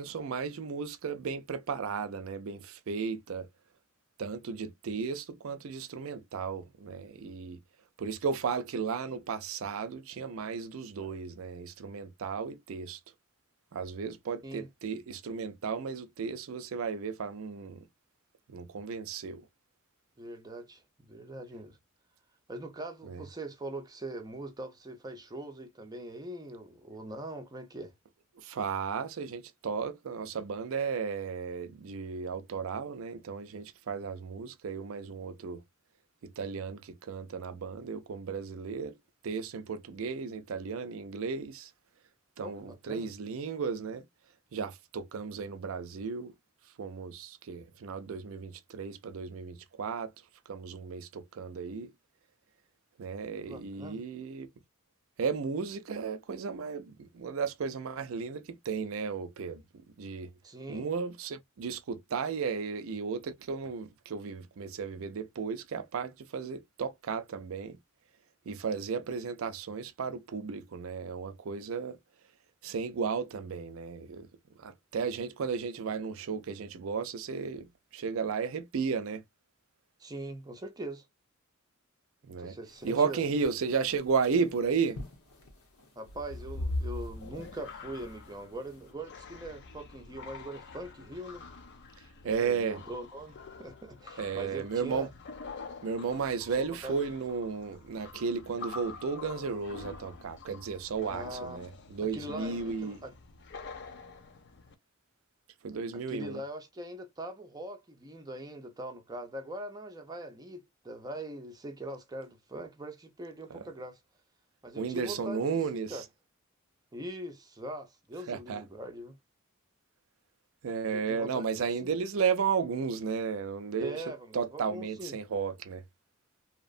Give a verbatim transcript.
Eu sou mais de música bem preparada, né? Bem feita, tanto de texto quanto de instrumental, né? E por isso que eu falo que lá no passado tinha mais dos dois, né? Instrumental e texto. Às vezes pode ter, Sim. te- instrumental, mas o texto você vai ver e fala, hum, não convenceu, Verdade, verdade mesmo. Mas no caso, né? você falou que você é músico, e tal, você faz shows aí também aí, ou, ou não? Como é que é? Faz, a gente toca, a nossa banda é de autoral, né? Então a gente que faz as músicas, eu mais um outro italiano que canta na banda, eu como brasileiro, texto em português, em italiano e em inglês, Oh, que então bacana. três línguas, né? Já f- tocamos aí no Brasil, fomos que final de dois mil e vinte e três para dois mil e vinte e quatro, ficamos um mês tocando aí, né? Que bacana. E é música, é coisa mais, uma das coisas mais lindas que tem, né, o Pedro? De Sim, uma você de escutar e, é- e outra que eu não, que eu vive, comecei a viver depois, que é a parte de fazer tocar também e fazer apresentações para o público, né? É uma coisa sem igual também, né? Até a gente, quando a gente vai num show que a gente gosta, você chega lá e arrepia, né? sim, com certeza. Né? Você E Rock in sente. Rio, você já chegou aí por aí? Rapaz, eu, eu nunca fui, amigão. Agora, agora diz que não é Rock in Rio, mas agora é Funk Rio, né? É, É, mudou o nome. Mas é, eu meu irmão, tinha, meu irmão mais tinha velho vontade. foi no, naquele quando voltou o Guns N' Roses a tocar, quer dizer, só o Axl, Ah, né? aquele lá, dois mil aquele, e, a- acho que foi aquele lá, dois mil e um. eu acho que ainda tava o rock vindo ainda, tal, no caso. Agora não, já vai a Anitta, vai, sei que lá, os caras do funk, parece que perdeu um pouco a graça. Mas O eu tinha Whindersson vontade de ir sim, cara. Nunes. Isso, nossa, Deus o livre guarde, viu? Eu tenho É, não, vontade mas de ir ainda sim. eles levam alguns, né? Não deixa Levam, levam alguns totalmente sem sim. rock, né?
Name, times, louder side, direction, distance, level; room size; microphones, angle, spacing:
voice 1, 0.0-3.5 4.2-7.6 8.0-13.0 13.7-17.8 18.5-19.4 23.1-23.2 28.4-35.6 36.2-38.9 39.2-41.7 42.4-44.0 44.5-46.3 46.8-50.1 50.5-51.9 53.0-54.5 55.2-59.6 60.0-60.3 60.7-67.8 68.5-72.0 72.6-74.3 74.6-79.2 82.2-82.6 82.8-85.0 92.2-92.8 94.2-95.1 95.8-103.0 105.6-106.4 113.5-113.6 114.8-116.0 118.3-118.6 120.6-124.0 124.3-125.8, right 5 dB, 65° right, 0.4 m, -34 dB
voice 2, 20.2-21.8 22.5-27.9 42.4-43.1 53.4-54.0 60.4-60.9 80.0-81.1 82.4-83.2 86.0-91.5 92.4-95.1 96.5-97.0 101.1-101.7 102.0-103.1 105.9-114.0 114.6-116.0 116.9-119.2 120.8-121.9 123.8-125.2, right 1 dB, 20° right, 0.5 m, -42 dB
sound 1, 82.7-88.9, left 2 dB, 75° left, 0.9 m, -52 dB
sound 2, 86.0-104.7, left 2 dB, 55° left, 0.5 m, -44 dB
2.8 x 2.1 x 2.5 m
head